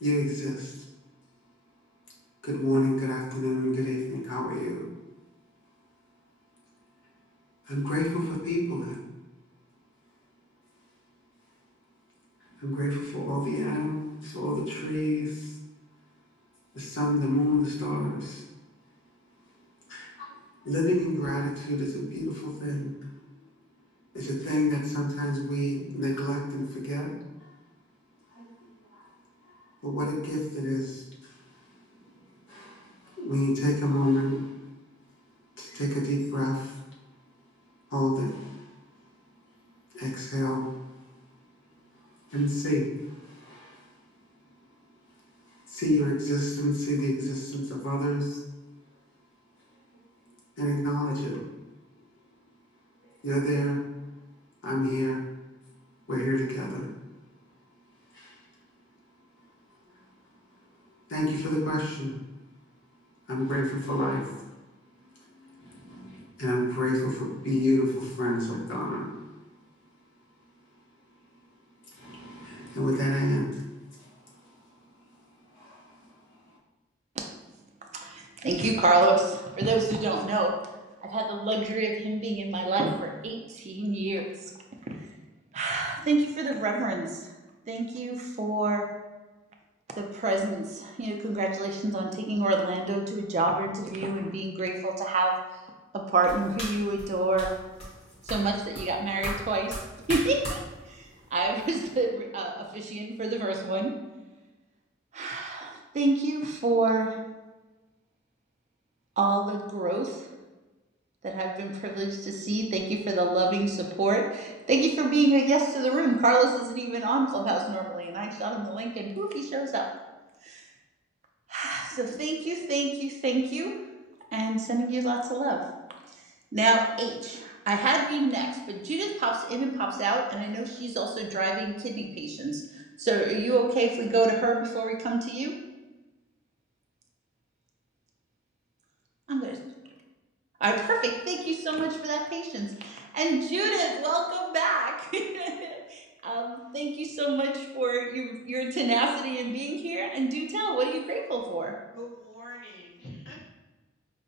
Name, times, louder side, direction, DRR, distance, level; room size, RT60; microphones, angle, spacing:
voice 1, 0.0-0.7 2.4-4.8 7.7-9.0 12.6-15.5 16.7-18.4 19.9-20.4 20.6-22.9 24.1-27.1 28.3-28.5 28.9-29.0 29.8-31.1 32.5-34.6 35.6-36.7 37.9-38.6 39.9-40.7 42.3-43.8 45.7-48.4 50.6-51.4 53.2-53.8 54.6-55.2 56.1-56.9 58.1-58.3 61.1-62.2 63.3-64.3 65.6-69.1 72.0-73.6 75.6-75.9, left 1 dB, 85° left, -5 dB, 1.0 m, -29 dB
voice 2, 77.9-80.5 81.0-84.2 84.9-85.0 85.5-87.1 87.7-88.9 90.0-95.3 95.9-97.5 98.3-99.8 100.1-100.6 101.3-103.9 105.1-107.1 109.2-110.3 111.2-119.9 120.4-120.6 121.5-123.7 124.3-125.6 126.5-135.5 139.3-139.6 140.6-151.7, right 2 dB, 35° right, 3 dB, 0.4 m, -27 dB
sound 1, 96.2-102.0, equal, 30° left, 0.9 m, -39 dB
voice 3, 151.9-153.4, left 1 dB, 65° left, -4 dB, 0.9 m, -43 dB
5.1 x 2.0 x 2.6 m, 1.1 s
head